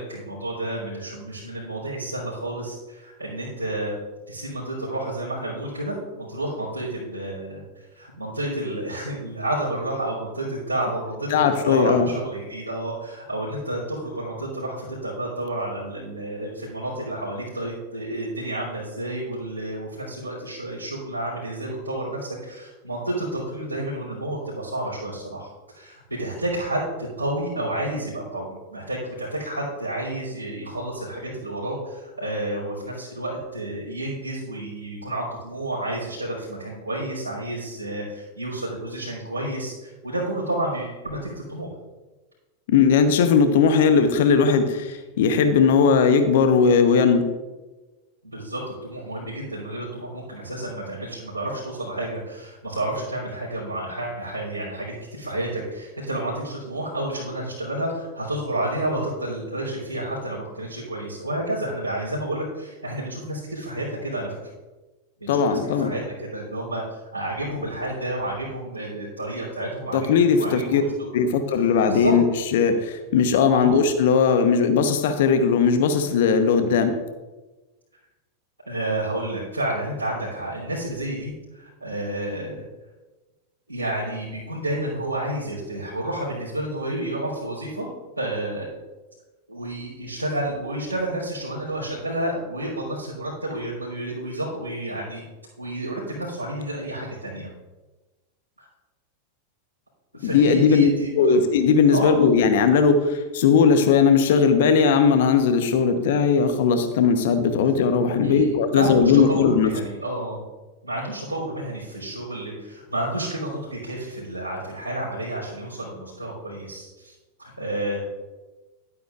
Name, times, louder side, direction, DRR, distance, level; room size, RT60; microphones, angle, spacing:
voice 1, 0.0-3.9 4.3-7.6 7.9-41.7 48.2-64.5 65.2-66.8 67.1-72.1 73.5-73.8 78.6-82.7 83.7-87.9 88.1-88.7 89.5-95.2 95.6-97.5 98.6-98.7 100.1-101.4 101.9-102.2 108.2-110.4 110.8-118.0, right 1 dB, 85° right, -8 dB, 3.4 m, -30 dB
voice 2, 11.3-12.1 42.7-47.2 65.3-65.9 69.9-70.8 71.1-72.2 72.5-76.9 100.2-100.9 101.2-109.7, left 6 dB, 55° left, 9 dB, 1.0 m, -18 dB
11.5 x 9.4 x 2.5 m, 1.2 s
figure-of-eight pair, 90°, 0 cm